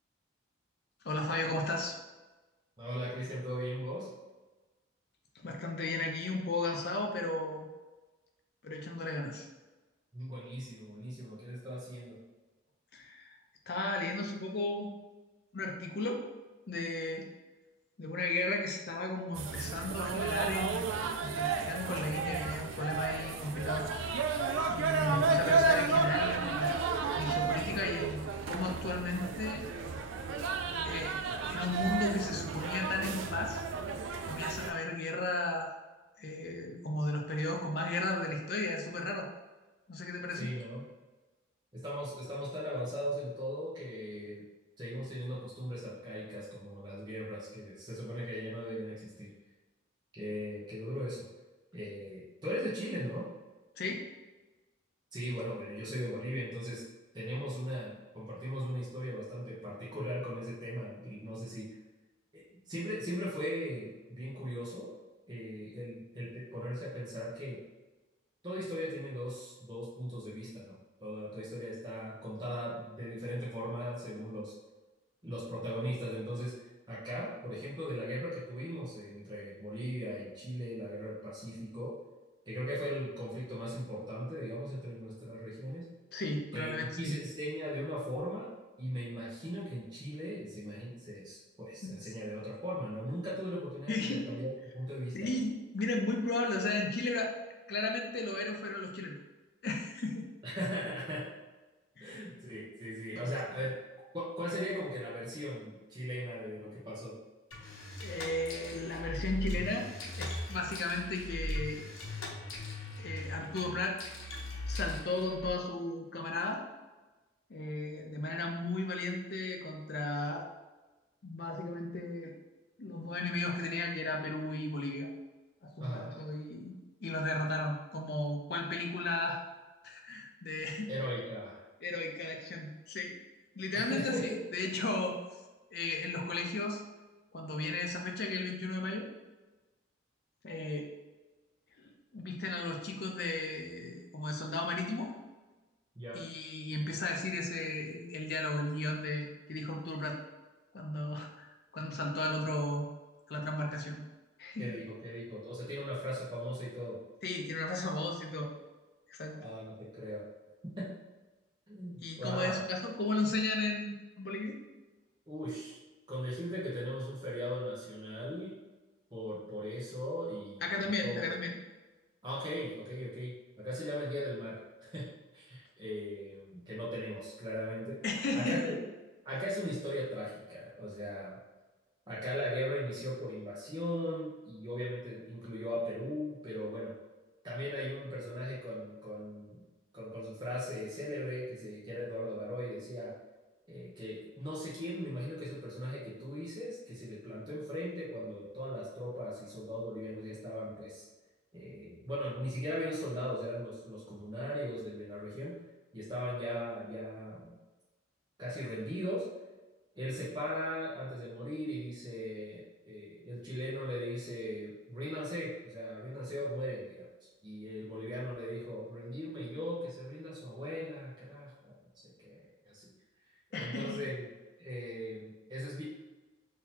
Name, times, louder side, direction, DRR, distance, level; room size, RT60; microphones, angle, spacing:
voice 1, 1.0-2.0 5.4-7.7 8.6-9.5 12.9-13.4 13.7-14.9 15.5-16.2 16.7-17.3 18.0-20.8 21.2-23.9 24.7-26.7 27.2-29.7 30.8-31.2 31.5-33.6 34.2-35.7 36.2-39.3 39.9-40.5 53.8-54.0 86.1-87.1 91.8-91.9 93.9-94.2 95.1-97.3 97.7-99.1 99.6-100.3 102.0-102.2 103.2-103.3 108.0-109.9 110.2-111.8 113.0-114.0 114.7-116.6 117.5-120.4 121.2-122.3 122.8-125.1 125.6-126.8 127.0-129.4 129.8-130.9 131.8-133.1 133.6-135.2 135.7-136.8 137.3-139.1 140.4-140.9 141.8-145.1 146.1-150.2 150.7-152.9 153.3-154.0 154.4-154.8 157.2-158.5 159.1-159.4 162.0-164.6 170.6-171.6 178.0-178.7 223.5-224.0, left 2 dB, 50° left, 2 dB, 0.5 m, -35 dB
voice 2, 2.8-4.1 10.1-12.2 25.0-25.3 40.3-40.8 41.7-44.4 44.8-49.3 50.1-51.3 51.7-53.3 55.1-56.8 57.1-61.7 62.3-64.9 65.3-67.6 68.4-74.5 75.2-76.5 76.9-81.9 82.5-85.9 86.5-88.5 88.8-95.3 100.4-101.3 102.0-103.8 104.1-107.1 125.8-126.2 130.9-131.6 133.7-134.4 145.9-146.2 154.6-157.0 159.3-160.2 160.8-160.9 161.7-162.6 165.3-165.8 166.1-168.6 169.1-171.3 172.2-178.0 178.3-178.8 179.2-181.4 182.1-186.9 187.4-189.6 189.9-193.1 193.7-201.0 201.5-205.6 205.9-207.6 208.4-209.2 209.9-217.1 217.4-221.8 222.2-222.9 223.5-224.2 224.6-225.8, equal, 20° right, -7 dB, 0.8 m, -39 dB
sound 1, 19.3-34.7, right 4 dB, 75° right, 0.3 m, -32 dB
sound 2, 107.5-115.5, left 1 dB, 90° left, 0.7 m, -40 dB
3.8 x 2.7 x 2.8 m, 1.2 s
head